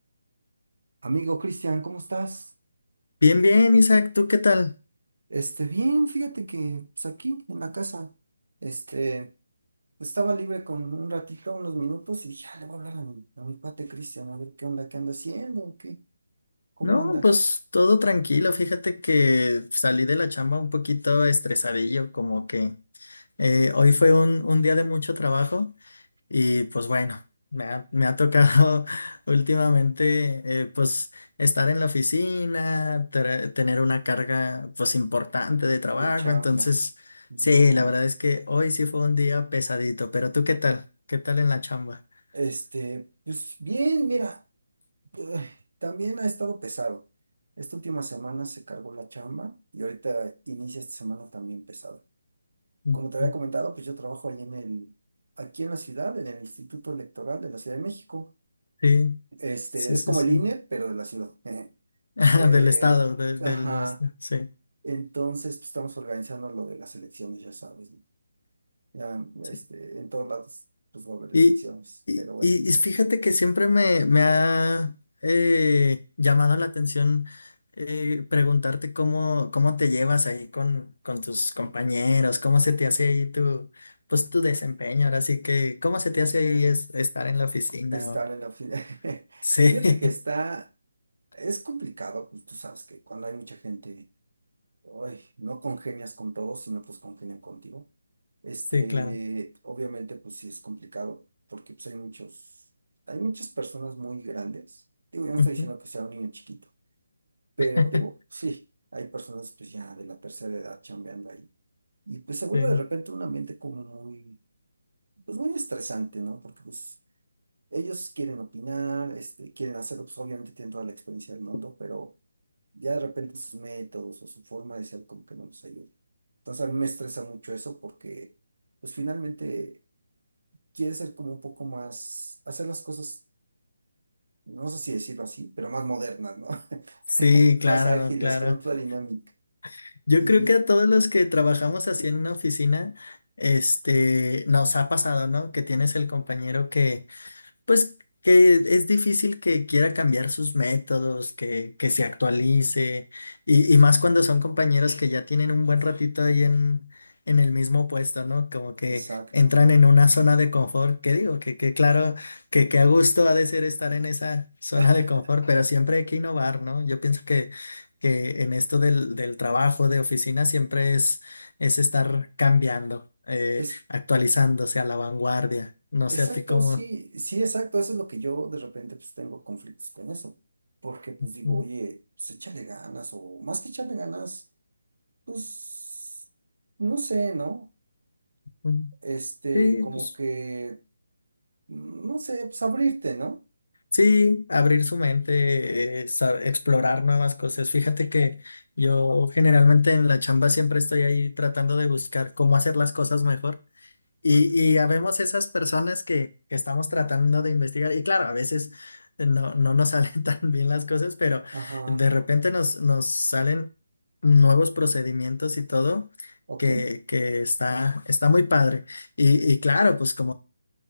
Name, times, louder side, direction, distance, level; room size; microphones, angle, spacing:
voice 1, 1.0-2.5 5.3-8.1 8.6-9.3 10.0-16.0 16.8-17.2 36.0-36.7 37.3-37.9 42.3-44.4 45.1-45.6 45.8-47.0 47.6-52.0 52.9-54.9 55.4-58.3 59.4-61.7 62.3-63.0 63.4-64.0 64.8-68.0 68.9-70.5 70.9-71.4 71.6-71.8 72.2-72.5 87.9-90.7 91.3-94.1 94.8-97.8 98.4-101.2 101.5-102.3 103.1-104.7 105.1-106.6 107.6-108.6 108.9-111.5 112.1-114.4 115.3-116.9 117.7-122.1 122.7-125.9 126.5-128.3 128.8-129.8 130.7-133.2 134.5-139.3 140.2-140.5 158.9-159.5 164.8-165.1 173.6-173.7 176.1-180.3 180.8-184.4 185.3-186.1 186.8-187.7 189.0-190.8 191.7-193.4 211.5-212.0 216.5-216.9, right 3 dB, 80° right, 0.3 m, -32 dB
voice 2, 3.2-4.7 16.8-22.8 23.0-25.7 26.3-27.2 27.5-40.8 41.1-42.0 52.8-53.3 58.8-59.2 59.9-60.4 62.2-64.5 71.3-71.6 72.1-74.9 75.2-77.5 77.8-88.2 89.4-90.0 98.7-99.2 105.4-105.7 107.8-107.9 112.5-112.8 137.2-138.6 139.6-147.4 147.7-147.9 148.2-156.9 157.3-176.8 181.4-181.6 188.6-188.9 189.5-189.8 193.9-203.6 204.2-213.7 214.2-216.3 216.6-220.3, left 4 dB, 75° left, 0.4 m, -22 dB
4.7 x 2.1 x 2.4 m
hypercardioid pair, 165°, 0 cm